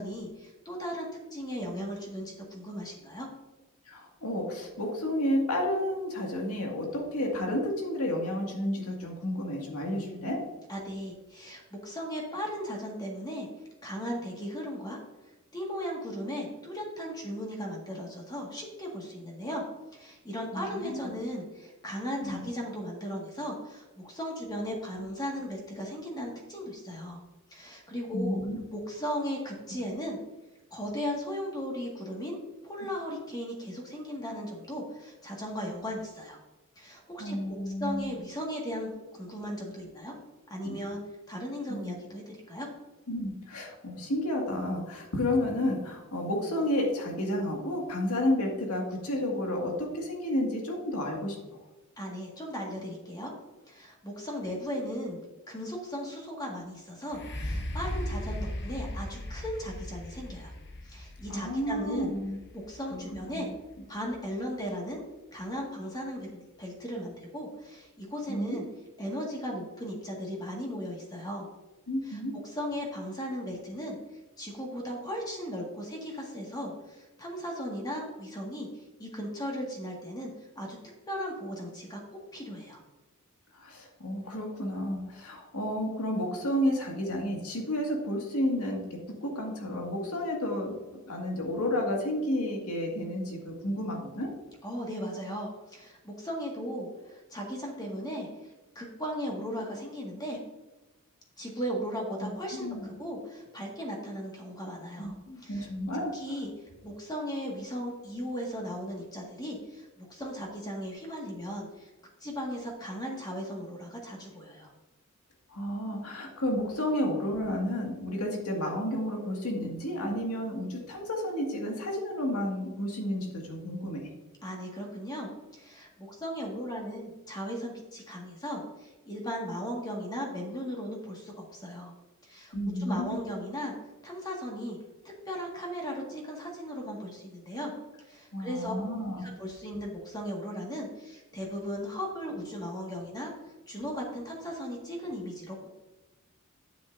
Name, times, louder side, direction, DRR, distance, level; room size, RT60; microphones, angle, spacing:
voice 1, 0.0-3.3 10.7-13.5 13.8-15.0 15.5-19.6 19.9-27.2 27.5-28.4 28.7-30.2 30.7-32.4 32.6-36.4 36.8-40.2 40.5-41.0 41.3-42.7 52.0-53.3 53.7-60.5 60.8-62.1 62.5-63.5 63.9-65.0 65.3-68.7 69.0-71.5 72.0-74.0 74.4-80.8 81.1-82.8 94.6-100.4 101.4-105.7 106.1-106.5 106.8-111.9 112.2-114.7 124.4-131.9 132.2-132.5 132.8-133.7 134.0-134.8 135.0-137.7 138.1-138.7 139.2-143.3 143.7-145.7, equal, 20° left, -1 dB, 1.9 m, -37 dB
voice 2, 3.9-10.4 20.5-21.0 22.2-22.5 28.1-28.6 37.2-38.1 40.6-40.7 41.7-41.9 43.1-51.6 61.3-62.4 63.3-63.4 68.3-68.6 71.9-72.4 83.5-90.8 91.1-94.3 102.2-102.3 102.6-102.9 105.0-106.2 115.5-124.0 132.5-133.2 138.3-139.3, left 1 dB, 80° left, 0 dB, 2.1 m, -31 dB
sound 1, 57.1-64.8 65.5-65.6, left 1 dB, 55° left, 1.2 m, -38 dB
9.4 x 8.0 x 2.7 m, 1.1 s
head